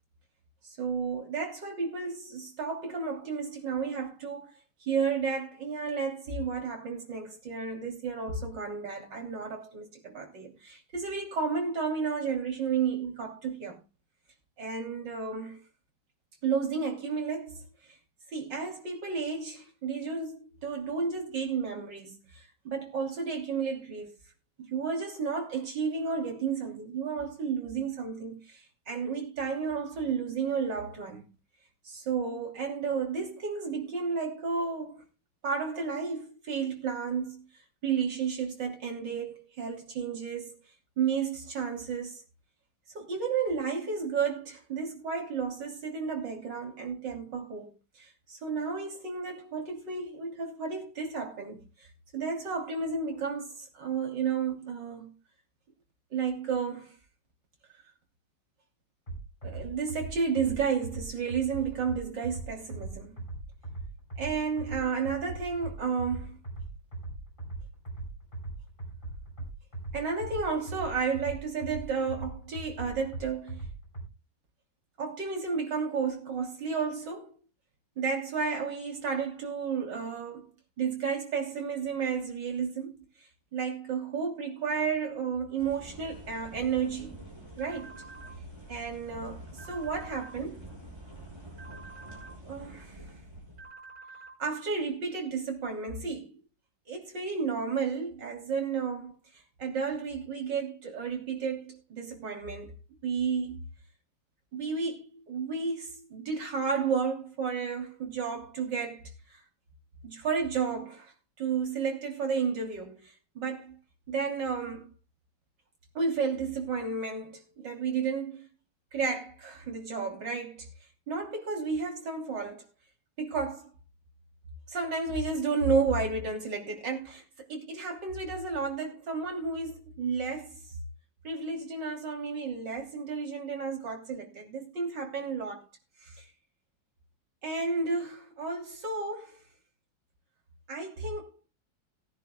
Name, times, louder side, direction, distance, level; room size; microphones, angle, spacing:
voice 1, 0.8-4.5 4.8-13.8 14.6-15.6 16.4-17.6 18.3-24.1 24.6-31.2 31.8-35.0 35.4-37.5 37.8-40.6 41.0-42.2 43.0-51.7 52.1-55.1 56.1-57.0 59.4-63.2 64.2-66.4 69.9-73.6 75.0-77.4 78.0-80.5 80.8-83.0 83.5-87.2 87.6-87.9 88.7-90.7 92.5-93.1 94.4-96.4 96.9-99.2 99.6-102.7 103.0-103.6 104.5-109.4 110.0-111.1 111.4-113.8 114.1-114.9 116.0-118.5 118.9-120.7 121.1-122.7 123.2-123.7 124.7-130.6 131.2-135.6 136.0-136.3 137.4-139.4 140.7-141.5, right 5 dB, 65° right, 3.7 m, -32 dB
sound 1, 59.1-74.1, right 2 dB, 25° left, 6.0 m, -40 dB
sound 2, 85.6-93.7, right 1 dB, 15° right, 5.7 m, -47 dB
sound 3, 87.6-88.4 89.6-90.4 91.6-92.4 93.6-94.4, right 4 dB, 50° right, 6.9 m, -48 dB
19.5 x 10.5 x 2.2 m
omnidirectional pair, 2.0 m